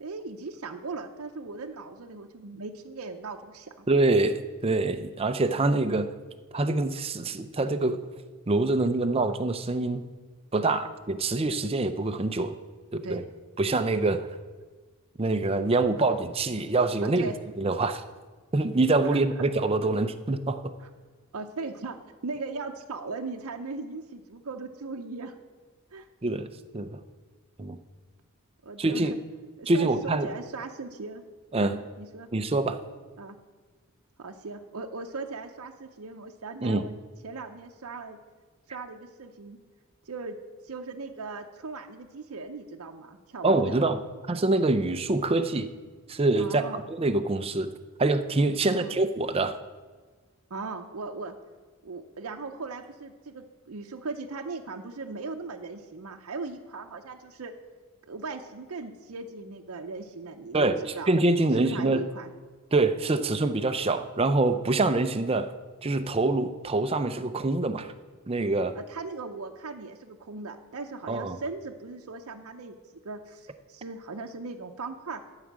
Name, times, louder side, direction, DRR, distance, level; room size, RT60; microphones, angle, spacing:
voice 1, 0.0-3.9 13.0-13.3 17.0-17.4 19.0-19.2 20.8-20.9 21.3-22.0 22.2-25.3 25.9-26.1 28.6-29.2 29.6-31.2 31.6-32.3 33.2-33.4 34.2-36.9 37.2-38.2 38.7-39.6 40.1-40.4 40.6-43.8 46.4-46.8 48.6-48.9 50.5-51.3 51.8-57.5 58.1-60.7 60.9-61.1 61.6-62.3 68.7-72.8 73.0-75.2, right 3 dB, 75° right, 4 dB, 0.7 m, -38 dB
voice 2, 3.9-6.1 6.5-8.1 8.5-10.1 10.5-12.6 12.9-13.2 13.6-14.3 15.2-17.3 17.6-18.0 18.5-20.7 26.2-26.5 26.7-27.0 27.6-27.8 28.8-29.1 29.7-30.3 31.5-31.7 32.3-32.8 36.6-36.9 43.4-44.0 44.3-45.7 46.1-47.7 48.0-49.5 60.5-62.0 62.7-65.5 65.8-67.9 68.3-68.7 71.1-71.4, right 2 dB, 25° right, 9 dB, 0.5 m, -25 dB
13.0 x 4.9 x 7.3 m, 1.4 s
head